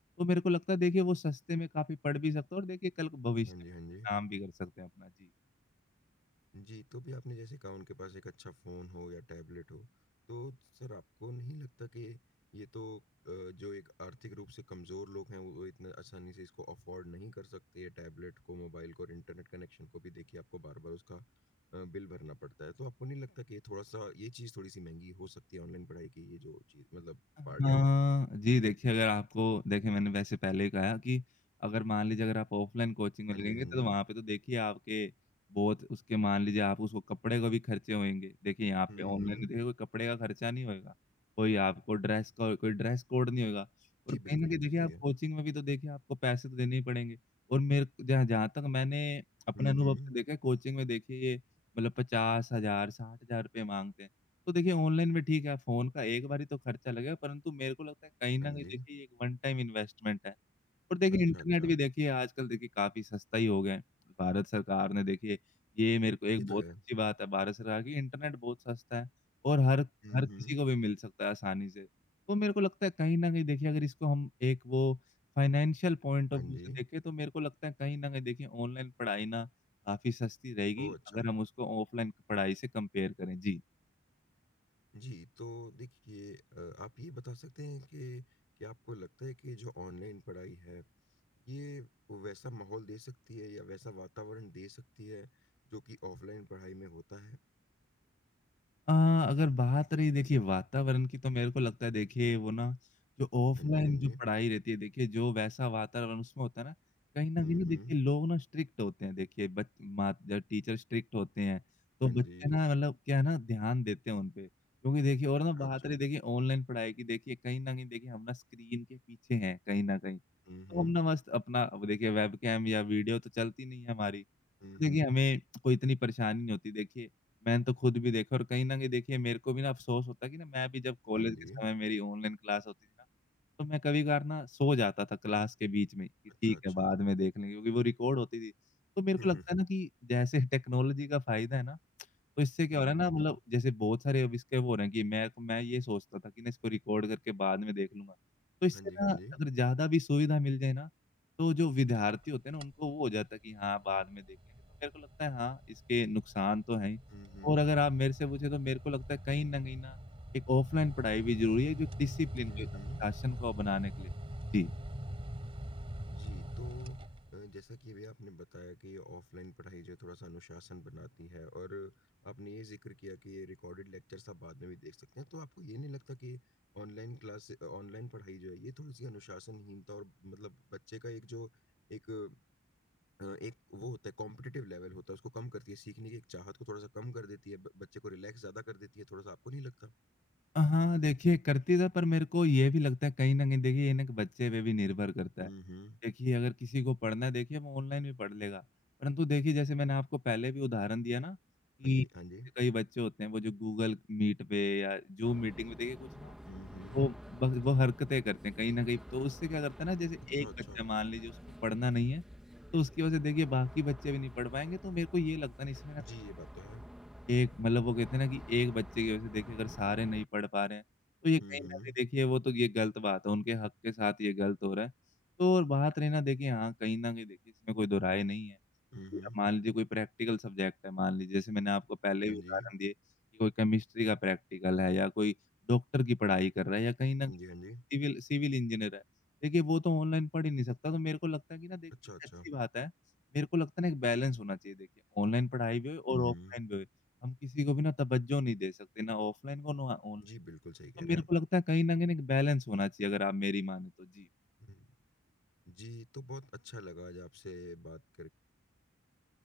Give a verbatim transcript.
तो मेरे को लगता है देखिए वो सस्ते में काफ़ी पढ़ भी सकता है और देखिए कल को हाँ भविष्य जी, में हाँ जी। काम भी कर सकते हैं अपना। जी। जी, तो भी आपने जैसे कहा उनके पास एक अच्छा फ़ोन हो या टैबलेट हो, तो सर आपको नहीं लगता कि ये तो अ, जो एक आर्थिक रूप से कमज़ोर लोग हैं, वो इतना आसानी से इसको अफ़ोर्ड नहीं कर सकते, ये टैबलेट को, मोबाइल को और इंटरनेट कनेक्शन को भी देखिए आपको बार-बार उसका अ, बिल भरना पड़ता है। तो आपको नहीं लगता कि ये थोड़ा-सा ये चीज़ थोड़ी-सी महँगी हो सकती है ऑनलाइन पढ़ाई की ये जो चीज़ मतलब पार्ट है? हाँ, जी देखिए अगर आपको देखिए मैंने वैसे पहले ही कहा कि अगर मान लीजिए अगर आप ऑफ़लाइन कोचिंग में हाँ जी, लगेंगे हाँ तो जी। वहाँ पे तो देखिए आपके बहुत उसके मान लीजिए आप उसको कपड़े को भी खर्चे होंगे। देखिए यहाँ पे हुँ, ऑनलाइन में हुँ। देखिए कोई कपड़े का खर्चा नहीं होएगा। कोई आपको ड्रेस का कोई ड्रेस कोड नहीं होएगा और जी, कहीं न बिल्कुल, कहीं ये तो देखिए सही आप है। कोचिंग में भी तो देखिए आपको पैसे तो देने ही पड़ेंगे और मेरे जहाँ जहाँ तक मैंने अपने हुँ, अनुभव से हुँ। देखा है कोचिंग में देखिए ये मतलब पचास हज़ार साठ हज़ार रुपए माँगते हैं। तो देखिए ऑनलाइन में ठीक है, फ़ोन का एक बारी तो खर्चा लगेगा, परंतु मेरे को लगता है कहीं हाँ न कहीं जी। देखिए ये एक वन टाइम इन्वेस्टमेंट है। और देखिए अच्छा, इंटरनेट अच्छा। भी देखिए आजकल देखिए काफ़ी सस्ता ही हो गया है। भारत सरकार ने देखिए ये मेरे को ये एक तो बहुत है। अच्छी बात है भारत सरकार की इंटरनेट बहुत सस्ता है और हर हुँ, हर किसी हुँ। को भी मिल सकता है आसानी से। तो मेरे को लगता है कहीं न कहीं देखिए अगर इसको हम एक वो फाइनेंशियल पॉइंट ऑफ हाँ व्यू से जी। देखें तो मेरे को लगता है कहीं न कहीं देखिए ऑनलाइन पढ़ाई ना काफ़ी सस्ती रहेगी ओह! अच्छा। अगर हम उसको ऑफलाइन पढ़ाई से कंपेयर करें। जी। जी, तो देखिए अ, आप ये बता सकते हैं कि क्या आपको लगता है कि जो ऑनलाइन पढ़ाई है, ये वैसा माहौल दे सकती है या वैसा वातावरण दे सकती है, जो कि ऑफ़लाइन पढ़ाई में होता है? अ, अगर बात रही देखिए वातावरण की तो मेरे को लगता है देखिए वो ना जो हाँ जी, हाँ ऑफ़लाइन जो जी। पढ़ाई रहती है देखिए जो वैसा वातावरण उसमें होता है ना, कहीं न हुँ, कहीं हुँ। देखिए लोग ना स्ट्रिक्ट होते हैं देखिए बच मा जब टीचर स्ट्रिक्ट होते हैं, तो हाँ बच्चे जी। ना मतलब क्या है ना ध्यान देते हैं उन पे। क्योंकि देखिए और ना अच्छा, बात रही अच्छा। देखिए ऑनलाइन पढ़ाई की देखिए कहीं न कहीं देखिए हम ना स्क्रीन के पीछे हैं कहीं न कहीं। हुँ, तो हम हुँ। ना मस्त अपना अब देखिए वेबकैम या वीडियो तो चलती नहीं है हमारी। हुँ, देखिए, हुँ। हमें कोई इतनी परेशानी नहीं होती। देखिए, मैंने तो खुद भी देखा और कहीं न कहीं देखिए मेरे को भी ना अफ़सोस होता है कि ना मैं भी जब हाँ कॉलेज के जी। समय मेरी ऑनलाइन क्लास होती थी ना, तो मैं कभी-कभार ना सो जाता था क्लास के बीच में कि अच्छा, ठीक है अच्छा। बाद में देख लेंगे क्योंकि वो रिकॉर्ड होती थी। तो मेरे हुँ, को हुँ, लगता है हुँ। ना कि जैसे टेक्नोलॉजी का फ़ायदा है ना, तो इससे क्या हो रहा है हुँ, ना हुँ। मतलब जैसे बहुत सारे अब इसके वो हो रहे हैं कि मैं मैं ये सोचता था कि ना इसको रिकॉर्ड करके बाद में देख लूँगा। तो हाँ इससे जी, हाँ ना जी। अगर ज़्यादा भी सुविधा मिल जाए ना, तो जो विद्यार्थी होते हैं ना उनको वो हो जाता है कि हाँ, बाद में देख लेंगे। तो मेरे को लगता है हाँ, इसके नुकसान तो हैं ही हुँ, और हुँ। अगर आप मेरे से पूछे तो मेरे को लगता है कहीं न कहीं ना एक ऑफ़लाइन पढ़ाई भी ज़रूरी है जो डिसिप्लिन को हुँ, एक हुँ। अनुशासन को बनाने के लिए। जी। जी, तो अ, जैसा कि अभी आपने बताया कि ये ऑफ़लाइन पढ़ाई जो है थोड़ा-सा अनुशासन बनाती है और आपने ये ज़िक्र किया कि ये रिकॉर्डेड लेक्चर्स आप बाद में भी देख सकते हैं। तो आपको ये नहीं लगता कि ऑनलाइन क्लास अ, ऑनलाइन पढ़ाई जो है ये थोड़ी-सी अनुशासनहीनता और मतलब बच्चे का एक जो एक अ, एक वो होता है कॉम्पिटिटिव लेवल होता है उसको कम करती है, सीखने की एक चाहत को थोड़ा-सा कम कर देती है, ब बच्चे को रिलैक्स ज़्यादा कर देती है, थोड़ा-सा आपको नहीं लगता? अ, हाँ, देखिए करती था पर मेरे को ये भी लगता है कहीं न कहीं देखिए ये ना कि बच्चे पे भी निर्भर करता है। हुँ, हुँ। देखिए अगर किसी को पढ़ना है देखिए वो ऑनलाइन भी पढ़ लेगा। परंतु देखिए जैसे मैंने आपको पहले भी उदाहरण दिया ना हाँ कि जी, हाँ जी। कई बच्चे होते हैं वो जो गूगल मीट पे या ज़ूम मीटिंग में देखिए कुछ ना हुँ, वो हुँ। बस वो हरकतें करते हैं कहीं न कहीं। तो उससे क्या करता है ना जैसे अच्छा, एक अच्छा। बच्चा मान लीजिए उसको पढ़ना नहीं है, तो उसकी वजह से देखिए बाकी बच्चे भी नहीं पढ़ पाएँगे। तो मेरे को ये लगता नहीं इसमें ना जी, ये बात तो है। एक मतलब वो कहते हैं ना कि एक बच्चे की वजह से देखिए अगर सारे नहीं पढ़ पा रहे हैं, तो ये हुँ, कहीं न कहीं हुँ। देखिए वो तो ये गलत बात है, उनके हक के साथ ये गलत हो रहा है। तो और बात रही ना देखिए हाँ, कहीं न कहीं देखिए इसमें कोई दो राय नहीं है। हुँ, कि अब हुँ। मान लीजिए कोई प्रैक्टिकल सब्जेक्ट है, मान लीजिए जैसे मैंने आपको पहले हाँ भी जी। उदाहरण दिए कि कोई केमिस्ट्री का प्रैक्टिकल है या कोई डॉक्टर की पढ़ाई कर रहा है या कहीं न हाँ कहीं जी, हाँ जी। सिविल सिविल इंजीनियर है। देखिए वो तो ऑनलाइन पढ़ ही नहीं सकता, तो मेरे को लगता है कि ना देखिए अच्छा, ये अच्छा। अच्छी बात है। मेरे को लगता है ना एक बैलेंस होना चाहिए देखिए, ऑनलाइन पढ़ाई भी हो और हुँ। ऑफलाइन भी हो। हम किसी को भी ना तवज्जो नहीं दे सकते, ना ऑफलाइन को ना ऑनलाइन। जी, बिल्कुल सही तो कह रहे मेरे हैं आप। को लगता है कहीं न कहीं एक बैलेंस होना चाहिए अगर आप मेरी माने तो। जी। हुँ। जी, तो बहुत अच्छा लगा आज आपसे बात कर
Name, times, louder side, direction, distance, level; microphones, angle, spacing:
voice 1, 0.2-3.5 4.0-5.1 27.4-31.2 31.6-35.1 35.5-40.9 41.4-43.7 44.1-47.2 47.5-49.2 49.5-51.4 51.8-54.1 54.5-57.9 58.2-60.3 60.9-63.8 64.2-65.4 65.8-66.6 66.9-69.1 69.4-69.9 70.1-71.9 72.3-75.0 75.4-79.5 79.9-83.6 98.9-102.8 103.2-106.7 107.2-111.6 112.0-114.5 114.8-120.2 120.7-124.2 124.8-127.1 127.4-132.7 133.6-136.1 136.4-138.5 139.0-141.8 142.4-148.1 148.6-150.9 151.4-154.2 154.8-157.0 157.4-160.0 160.3-162.7 163.0-164.1 164.5-164.7 190.5-195.5 196.0-198.6 199.0-201.4 201.8-202.0 202.6-206.3 206.9-212.2 212.7-216.0 217.3-220.8 221.2-221.7 222.0-224.9 225.4-227.4 227.7-228.6 229.1-232.9 233.3-235.3 235.7-237.3 237.9-239.0 239.4-241.9 242.2-242.9 243.3-244.9 245.2-246.8 247.2-250.2 251.0-254.3, left 3 dB, 40° left, 0.5 m, -32 dB
voice 2, 3.4-4.1 6.5-9.9 10.3-12.2 12.5-21.2 21.7-27.2 27.5-27.8 33.3-33.9 38.9-39.5 44.1-45.0 49.5-50.2 58.4-58.9 61.3-61.7 66.4-66.8 70.0-70.6 76.3-76.9 80.8-81.3 84.9-88.3 88.6-90.8 91.5-95.3 95.7-97.4 103.6-104.2 107.4-108.0 112.0-112.6 115.6-116.0 120.5-121.0 124.6-125.1 131.2-131.7 136.5-136.9 139.2-139.4 142.7-143.4 148.7-149.4 157.1-157.6 162.5-163.0 166.1-167.0 167.3-171.9 172.2-176.4 176.7-181.5 181.9-182.4 183.2-189.9 195.4-196.0 201.8-202.5 206.5-207.1 210.4-210.8 216.0-216.8 221.4-222.0 228.9-229.4 232.3-232.7 237.2-237.8 241.9-242.5 246.1-246.6 250.2-251.3 254.6-254.9 255.7-258.3, left 1 dB, 85° left, 4.2 m, -46 dB
sound 1, 151.7-152.3 152.5-152.9 153.3-167.6, equal, 30° right, 3.7 m, -44 dB
sound 2, 205.2-220.2, equal, 5° right, 0.9 m, -50 dB
head